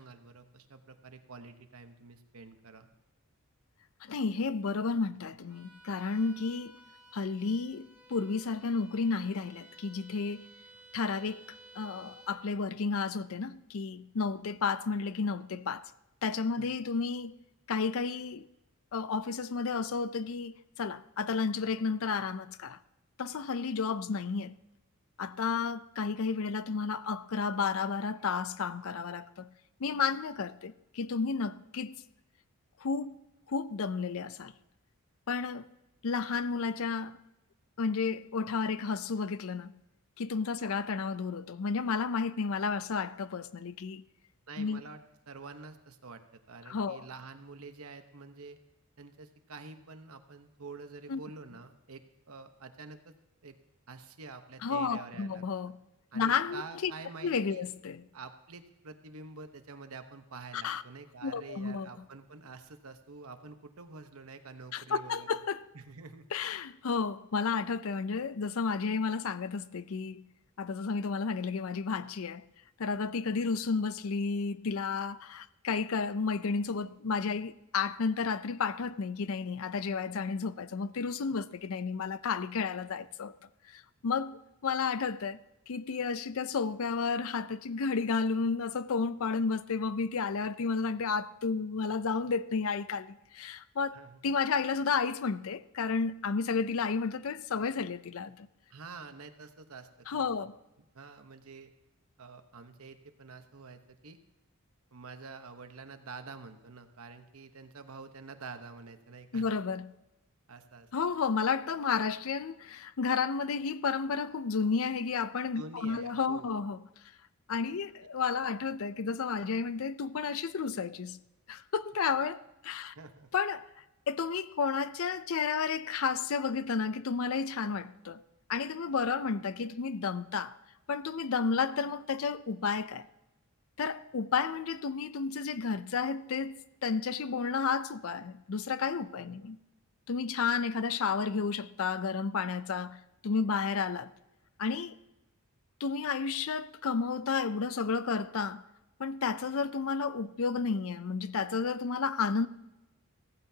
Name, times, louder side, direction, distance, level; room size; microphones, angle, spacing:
voice 1, 0.0-2.9 16.6-16.7 40.6-40.7 44.5-48.6 49.0-53.1 53.4-53.5 53.9-55.4 56.1-57.6 58.1-65.4 65.7-66.3 93.9-94.3 98.7-100.5 100.9-101.7 102.2-104.2 104.9-109.5 110.5-110.9 115.5-116.6 117.7-117.8 122.9-123.3, right 4 dB, 75° right, 1.1 m, -48 dB
voice 2, 4.0-6.8 7.1-10.5 10.9-11.4 11.8-15.9 16.2-17.3 17.7-18.5 18.9-22.8 23.2-24.5 25.2-29.5 29.8-32.0 32.8-33.2 33.5-34.5 35.3-35.7 36.0-37.2 37.8-39.8 40.2-44.0 44.6-44.8 46.7-47.1 51.1-51.2 54.6-55.8 56.1-56.9 57.2-58.0 60.5-60.8 61.2-61.9 64.7-65.7 66.3-70.3 70.6-72.4 72.8-83.3 83.7-85.4 85.7-93.9 94.2-98.5 100.1-100.6 109.3-109.9 110.9-116.8 117.5-121.2 121.5-122.9 123.3-123.7 124.1-128.2 128.5-130.6 130.9-133.1 133.8-139.6 140.1-144.1 144.6-145.0 145.8-148.6 149.0-152.5, left 5 dB, 70° left, 0.5 m, -32 dB
Bowed string instrument, 5.5-12.5, right 1 dB, 5° right, 1.7 m, -56 dB
16.0 x 15.0 x 2.8 m
head